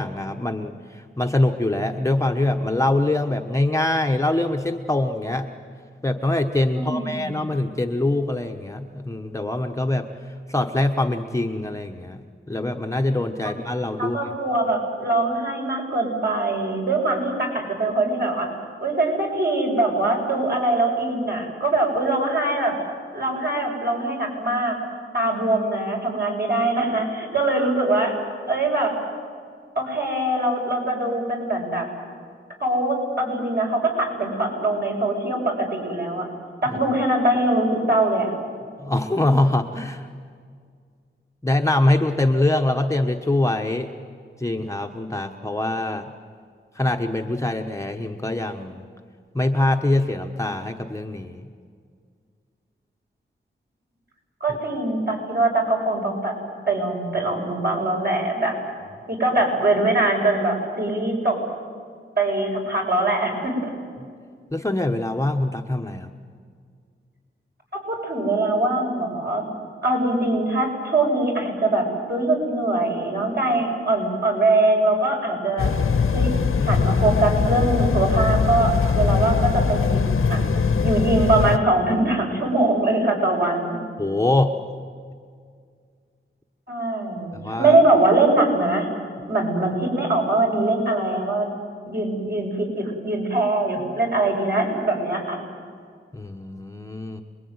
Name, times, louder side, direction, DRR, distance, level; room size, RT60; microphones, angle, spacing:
voice 1, 0.0-5.5 6.0-10.1 10.5-12.2 12.5-14.2 36.7-36.8 38.8-40.1 41.4-43.9 44.4-46.1 46.7-48.8 49.3-51.5 64.5-66.1 84.0-84.6 87.3-87.8 96.1-97.2, left 2 dB, 15° left, 3 dB, 1.2 m, -23 dB
voice 2, 6.7-7.3 14.0-18.5 18.8-22.7 23.1-24.8 25.1-28.1 28.5-29.0 29.8-31.9 32.6-36.3 36.6-38.3 54.4-56.3 56.7-58.5 59.1-61.4 62.2-63.7 67.7-69.4 69.8-75.7 76.1-76.3 76.6-80.4 80.8-83.8 86.7-87.3 87.6-88.9 89.3-91.5 91.9-95.4, right 2 dB, 50° right, 0 dB, 7.4 m, -22 dB
sound 1, 75.6-81.6, left 5 dB, 90° left, 1.5 m, -21 dB
28.0 x 22.0 x 9.6 m, 2.1 s
wide cardioid pair, 110°, 21 cm